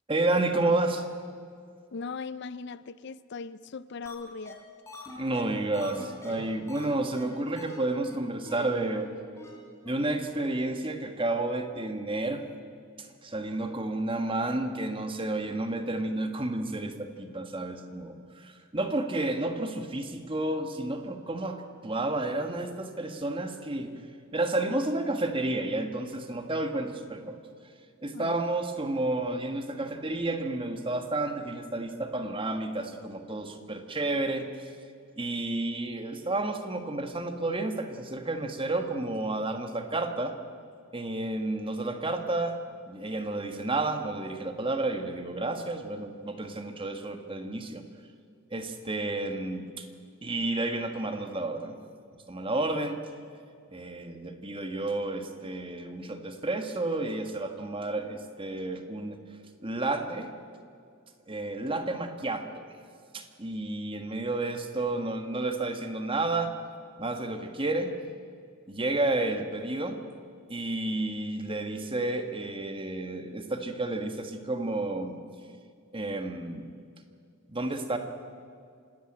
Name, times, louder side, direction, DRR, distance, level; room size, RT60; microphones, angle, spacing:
voice 1, 0.1-1.0 5.2-9.1 9.8-12.4 13.0-23.9 24.3-27.4 28.0-34.7 35.2-40.3 40.9-42.6 42.9-47.8 48.5-49.9 50.2-51.7 52.3-53.0 53.7-59.2 59.6-60.3 61.3-62.6 63.1-66.5 67.0-67.9 68.7-70.0 70.5-75.2 75.9-76.7 77.5-78.0, right 2 dB, 25° right, 6 dB, 1.5 m, -31 dB
voice 2, 1.9-4.6 28.1-28.4, left 4 dB, 55° left, 16 dB, 0.5 m, -39 dB
sound 1, 4.1-4.2 4.5-4.6 4.9-6.9 7.2-7.3 7.6-7.8 8.1-8.2 8.5-8.7 8.9-9.0 9.4-9.5 9.9-10.0 10.2-10.3, left 1 dB, 15° left, 3.8 m, -43 dB
27.0 x 13.0 x 8.9 m, 2.3 s
head